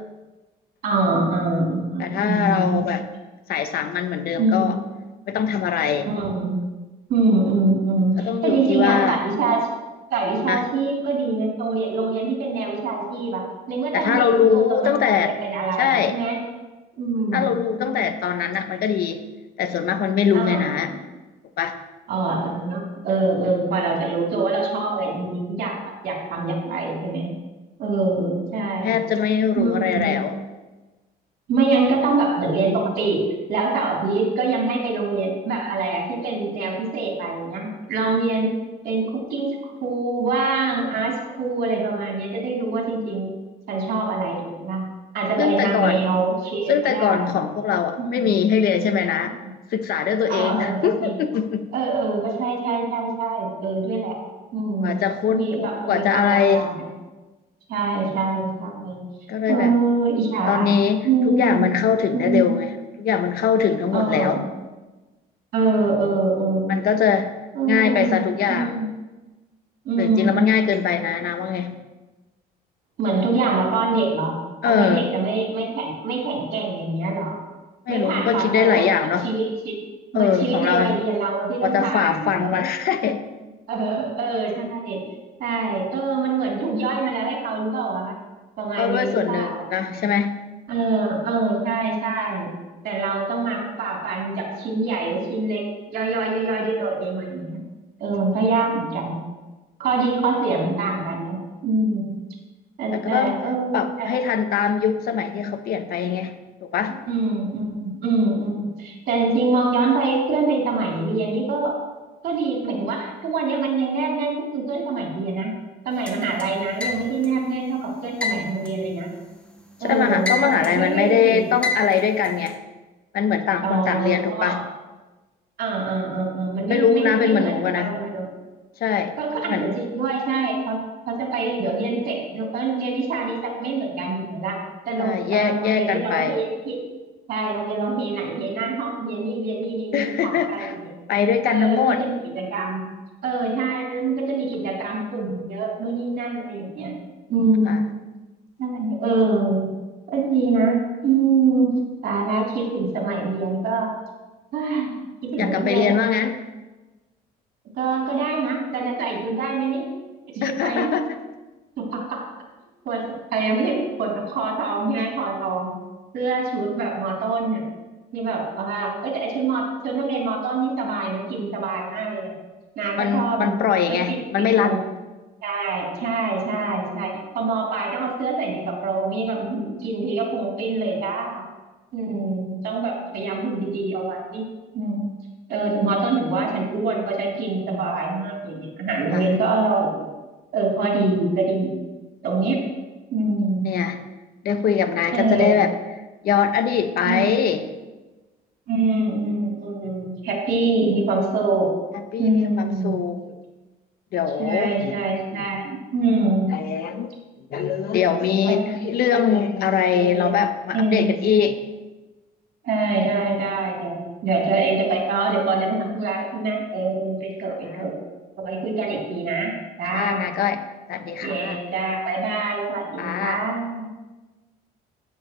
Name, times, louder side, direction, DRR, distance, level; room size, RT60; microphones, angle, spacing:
voice 1, 0.8-2.8 4.4-4.8 6.1-6.7 7.1-9.7 10.1-16.4 17.0-17.5 17.8-18.0 20.3-21.0 22.1-27.3 27.8-29.0 29.6-30.2 31.5-33.2 33.5-38.5 38.8-43.3 43.7-44.9 45.1-47.3 48.0-48.4 50.3-51.1 51.7-54.2 54.5-54.9 55.3-56.9 57.7-59.0 59.5-61.7 62.1-62.5 63.9-64.5 65.5-66.8 67.5-68.2 68.5-68.9 69.9-70.9 73.0-74.4 74.7-77.4 77.9-78.9 79.2-79.8 80.1-82.6 83.7-85.0 85.4-88.2 88.6-90.0 90.7-92.5 92.8-97.6 98.0-99.3 99.8-102.2 102.8-104.2 107.1-111.8 112.2-115.5 115.9-119.1 119.8-121.4 123.6-124.6 125.6-128.3 129.2-134.6 134.9-136.8 137.3-140.9 141.4-142.9 143.2-147.0 147.3-147.9 148.6-149.7 150.1-151.7 152.0-153.9 154.5-155.9 157.8-159.9 160.3-160.9 161.8-162.3 162.9-163.0 163.3-165.8 166.1-167.7 168.1-172.4 172.8-173.6 173.9-174.8 175.4-181.4 181.9-184.5 184.7-185.2 185.5-190.1 190.5-191.8 192.2-192.7 193.1-193.7 195.1-195.6 197.0-197.4 198.7-201.7 202.2-203.0 204.4-206.5 207.5-207.7 208.5-208.7 210.0-210.3 210.7-211.1 212.6-217.9 218.4-220.3 221.2-223.9, right 3 dB, 65° right, -2 dB, 3.4 m, -24 dB
voice 2, 2.0-3.0 3.5-4.8 5.3-6.1 8.2-9.2 10.5-10.6 13.9-15.3 15.8-16.1 17.3-19.2 19.6-20.9 21.6-21.7 28.8-30.4 45.4-46.0 46.7-49.3 49.7-51.7 54.8-56.6 59.3-59.7 60.4-62.7 63.0-64.4 66.7-67.3 67.6-68.7 70.0-71.8 74.6-75.1 77.9-79.3 80.1-81.0 81.6-83.2 88.8-90.4 102.9-103.4 103.7-106.3 106.7-107.0 119.8-122.6 123.1-124.7 126.7-128.0 128.8-129.2 129.5-129.7 135.0-136.4 139.9-140.7 141.1-142.0 147.7-147.8 155.4-156.3 160.4-161.0 173.0-174.8 189.1-189.3 193.6-194.0 194.4-195.7 196.2-197.6 202.1-203.2 204.1-204.9 205.3-205.5 206.5-207.1 207.5-211.6 217.8-217.9 219.8-220.6 220.9-221.8 223.0-223.4, left 8 dB, 65° left, 9 dB, 0.9 m, -22 dB
sound 1, 116.1-117.4 118.2-119.6 119.9-120.9 121.6-122.5, left 3 dB, 5° left, 1.4 m, -27 dB
12.5 x 9.8 x 3.1 m, 1.2 s
cardioid pair, 110°, 17 cm